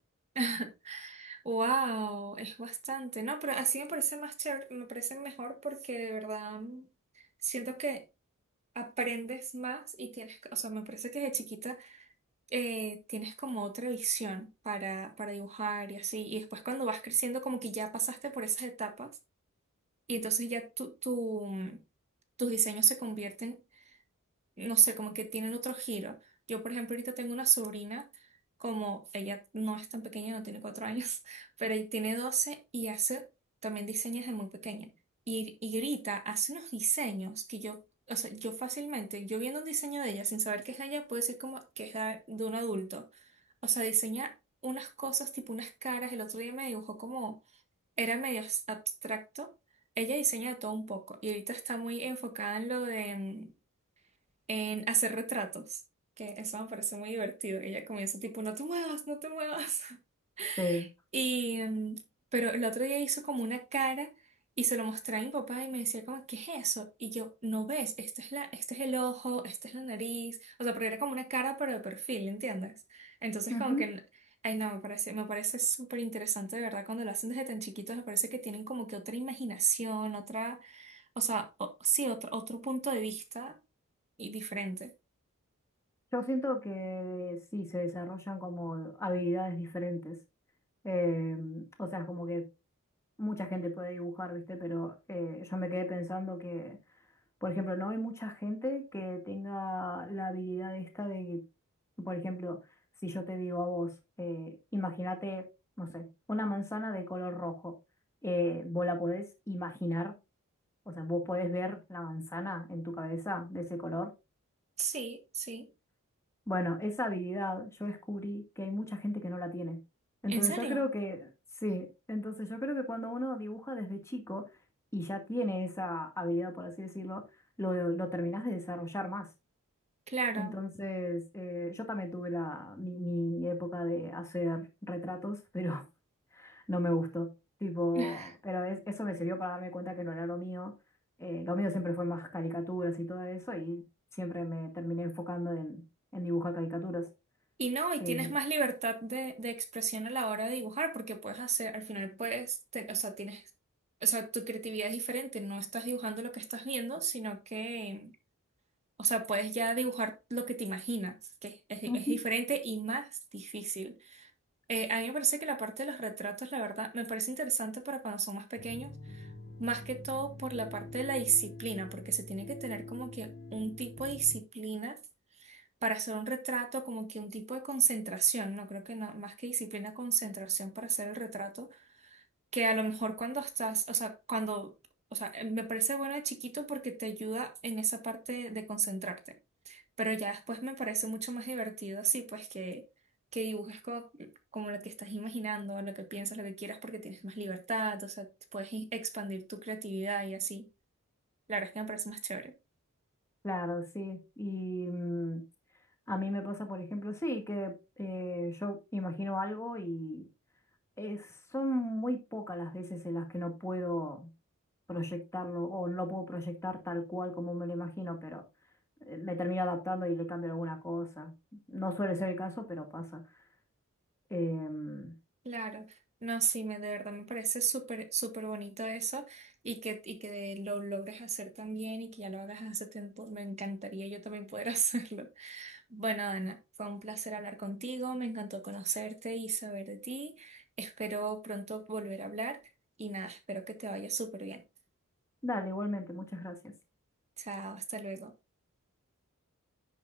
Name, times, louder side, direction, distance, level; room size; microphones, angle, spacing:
voice 1, 0.3-6.9 7.1-8.0 8.7-12.1 12.5-19.1 20.1-21.8 22.4-23.8 24.6-26.2 26.5-28.3 28.6-33.3 33.6-34.9 35.3-37.8 38.1-43.3 43.6-44.3 44.6-47.4 48.0-49.5 50.0-53.5 54.5-55.8 56.2-60.0 60.4-60.9 61.1-62.0 62.3-64.1 64.6-74.0 74.4-83.5 84.2-84.9 114.8-115.7 120.3-120.8 130.1-130.6 137.9-138.3 147.6-153.4 154.0-158.1 159.0-164.3 164.7-169.3 169.6-175.0 175.4-182.2 182.5-184.7 185.1-189.3 189.7-192.8 193.3-200.7 201.5-202.5 225.4-242.6 243.0-244.6 247.4-248.3, right 4 dB, 30° right, 1.6 m, -35 dB
voice 2, 60.6-60.9 73.5-73.9 86.1-90.2 90.8-92.5 93.2-96.8 97.4-101.4 102.0-102.6 103.0-103.9 104.2-105.5 105.8-107.7 108.2-110.2 110.9-114.1 116.5-119.8 120.2-121.3 121.6-124.4 124.9-127.2 127.6-129.3 130.4-135.8 136.3-137.3 137.6-140.7 141.2-143.8 144.2-145.8 146.1-147.1 148.0-148.3 161.9-162.2 203.4-205.4 206.1-210.3 211.0-214.3 214.9-218.4 219.1-221.3 221.7-223.2 224.3-225.1 245.4-246.7, left 1 dB, 15° left, 2.1 m, -35 dB
sound 1, 168.6-174.4, left 2 dB, 45° left, 1.3 m, -46 dB
10.5 x 8.4 x 2.5 m
head